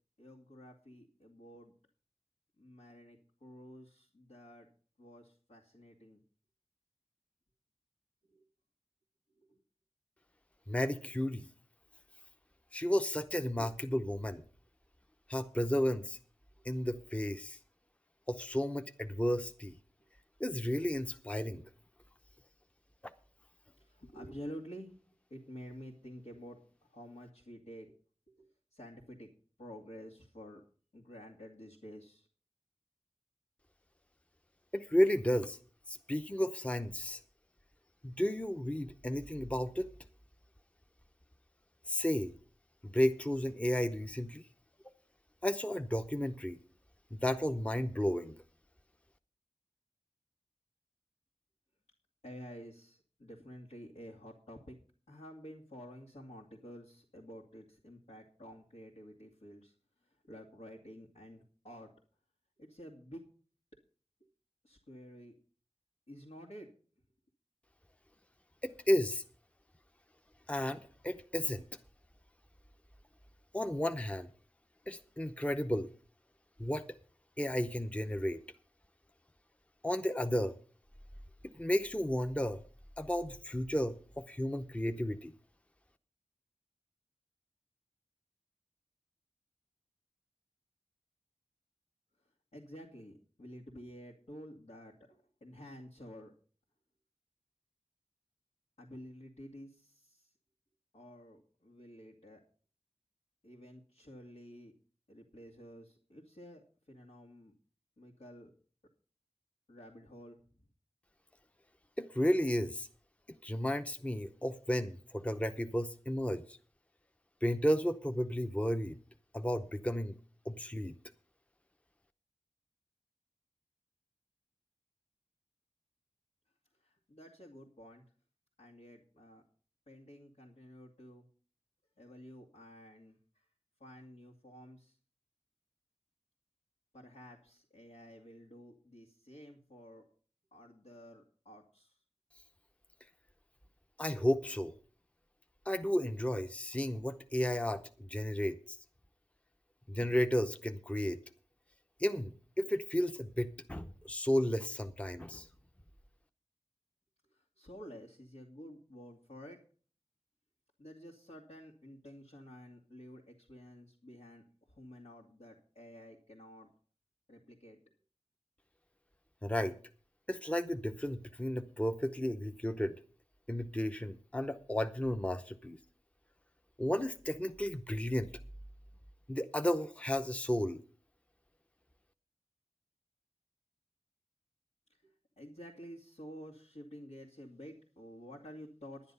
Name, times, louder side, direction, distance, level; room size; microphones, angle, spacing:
voice 1, 0.2-1.7 2.6-4.7 5.0-6.2 8.3-8.4 9.5-9.6 16.6-16.7 17.4-17.5 23.8-25.0 25.3-28.0 28.3-29.3 29.6-30.6 30.9-32.3 52.2-54.8 55.1-59.7 60.0-61.9 62.6-63.2 64.2-64.3 64.6-65.3 66.1-66.7 92.5-96.3 98.8-100.3 100.9-102.4 103.4-104.7 105.1-107.5 108.0-108.5 109.7-110.6 126.8-128.0 128.6-129.4 129.9-131.3 132.0-133.4 133.8-135.0 136.9-140.0 140.5-142.0 157.3-159.6 160.8-166.7 167.3-167.8 185.0-189.1, equal, 80° left, 2.4 m, -51 dB
voice 2, 10.7-11.5 12.7-14.4 15.3-16.2 16.6-17.6 18.3-19.7 20.4-21.6 34.7-35.6 35.9-37.2 38.0-39.9 41.9-42.3 42.8-44.4 45.4-46.6 47.1-48.3 68.6-69.2 70.5-71.6 73.5-74.3 74.9-75.9 76.6-76.8 77.4-78.4 79.8-80.5 81.5-82.6 83.0-85.3 112.0-112.9 113.4-116.6 117.4-119.0 119.3-120.1 120.4-120.9 144.0-144.7 145.7-148.8 149.9-151.2 152.0-155.5 169.4-169.8 170.3-173.0 173.5-175.8 176.8-178.3 179.3-180.8, equal, 10° left, 0.7 m, -33 dB
10.5 x 10.0 x 5.5 m
wide cardioid pair, 60°, 12 cm